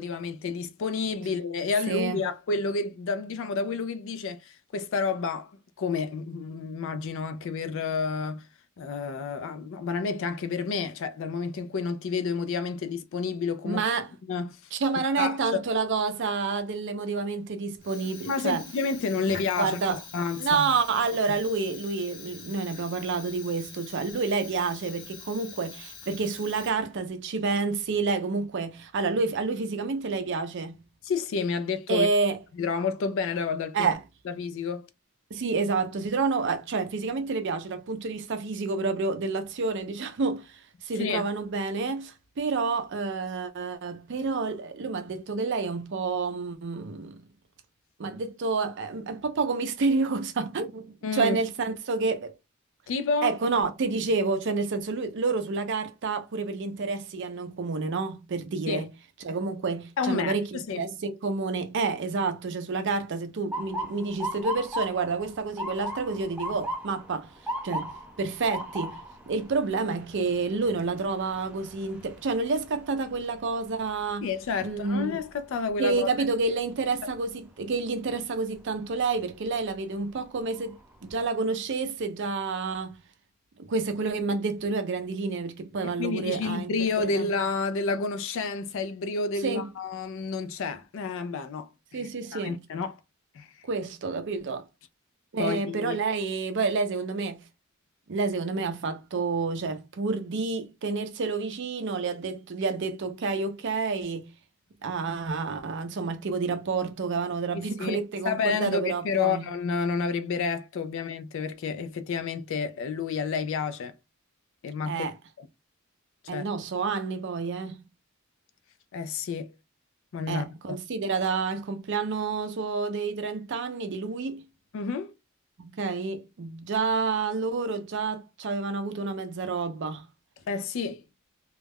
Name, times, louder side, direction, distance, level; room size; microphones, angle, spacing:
voice 1, 0.0-5.5 5.8-8.4 8.8-13.8 14.3-14.6 15.2-15.4 18.3-20.7 21.3-21.4 31.0-32.1 32.6-33.9 34.3-34.8 41.0-41.2 51.0-51.4 52.9-53.4 58.7-58.8 60.0-60.8 74.2-76.1 85.8-93.0 93.3-93.5 95.4-96.0 107.5-108.0 108.3-113.9 114.6-115.0 116.3-116.5 118.9-119.5 120.1-120.8 124.7-125.1 130.5-131.0, left 4 dB, 65° left, 0.4 m, -30 dB
voice 2, 1.9-2.2 13.6-14.1 14.7-18.6 19.3-20.0 20.4-30.8 31.9-32.4 33.7-34.0 35.3-47.2 48.0-52.3 53.2-58.9 59.2-67.3 67.6-67.9 68.2-74.3 74.6-75.2 75.8-83.0 83.6-86.7 87.0-87.3 89.4-89.7 91.9-92.6 93.6-94.7 95.3-97.4 98.1-104.3 104.8-109.5 114.9-115.1 116.3-117.8 120.3-124.5 125.6-130.1, right 4 dB, 55° right, 0.5 m, -29 dB
Fire, 17.8-27.1, left 5 dB, 40° left, 0.7 m, -45 dB
Motor vehicle (road) / Siren, 63.5-75.4 75.9-76.3 77.1-77.4 79.3-79.5 80.0-80.1 80.5-81.2, right 1 dB, 5° right, 0.4 m, -38 dB
2.3 x 2.1 x 3.3 m
head